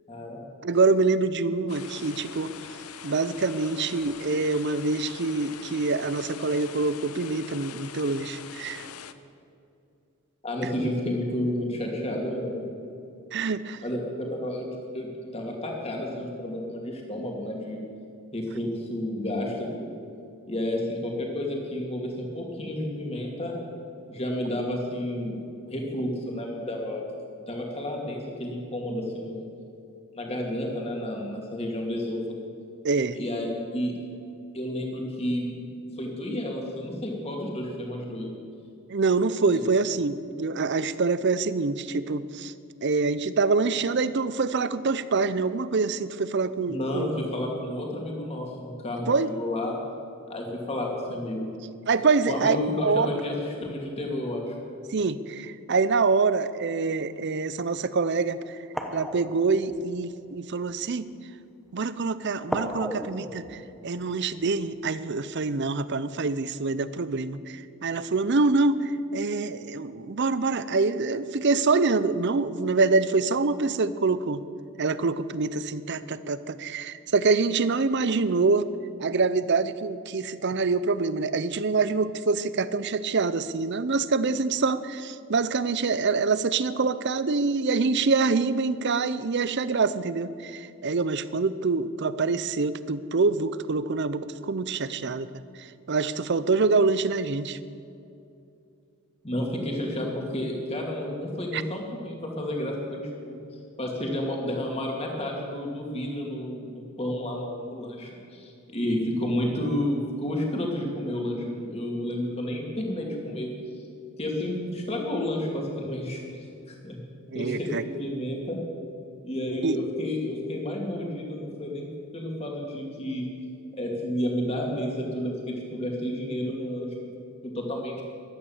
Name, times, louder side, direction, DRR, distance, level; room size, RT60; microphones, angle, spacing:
voice 1, 0.1-0.4 10.4-12.7 13.8-14.7 14.9-17.8 18.3-19.7 20.5-23.6 24.1-25.4 25.7-27.1 27.5-29.5 30.1-32.4 33.1-33.9 34.5-35.5 35.8-38.3 39.5-39.6 46.7-49.8 50.3-51.5 52.2-54.5 99.2-103.4 103.8-113.5 114.2-116.2 116.7-117.0 117.3-118.6 119.2-121.9 122.1-123.3 123.7-126.9 127.4-128.0, left 1 dB, 25° left, 0 dB, 2.6 m, -31 dB
voice 2, 0.6-2.5 3.0-8.9 10.6-10.7 13.3-13.8 32.8-33.2 38.9-42.5 42.8-47.1 49.1-49.3 51.9-52.6 52.8-53.2 54.9-58.6 58.9-61.1 61.7-74.4 74.8-78.7 79.0-95.3 95.6-97.6 101.5-101.6 117.3-117.8 119.6-119.8, right 4 dB, 50° right, 15 dB, 0.6 m, -25 dB
sound 1, 1.7-9.1, left 7 dB, 80° left, 0.7 m, -43 dB
sound 2, 57.2-57.4 58.2-58.3 58.7-60.4 62.5-65.0 65.3-65.5, equal, ahead, 0.9 m, -36 dB
15.0 x 12.0 x 7.2 m, 2.6 s
head